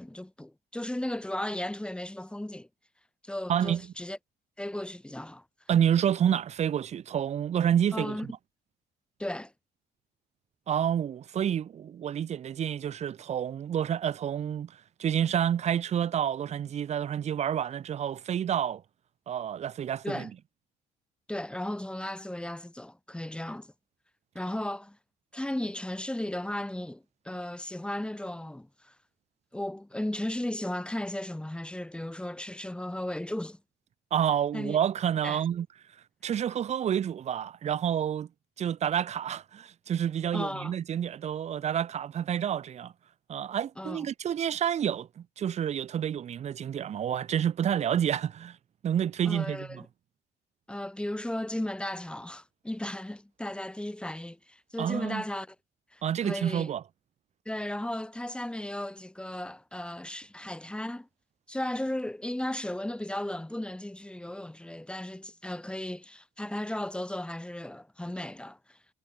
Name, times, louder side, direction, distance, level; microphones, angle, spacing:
voice 1, 0.0-2.7 3.2-4.2 4.6-5.4 7.9-8.3 9.2-9.5 20.0-20.3 21.3-23.7 24.3-25.0 25.3-28.9 29.5-33.6 34.5-34.8 35.2-35.4 40.3-40.7 43.8-44.1 49.2-49.9 50.7-55.5 55.9-56.7 57.4-61.1 61.5-68.8, left 1 dB, 5° left, 1.6 m, -35 dB
voice 2, 3.5-3.8 5.7-8.4 10.7-18.8 19.3-20.3 34.1-35.7 36.2-38.3 38.6-42.9 43.3-48.6 48.8-49.8 54.8-55.2 56.0-56.8, right 9 dB, 40° right, 0.7 m, -29 dB
cardioid pair, 110°, 17 cm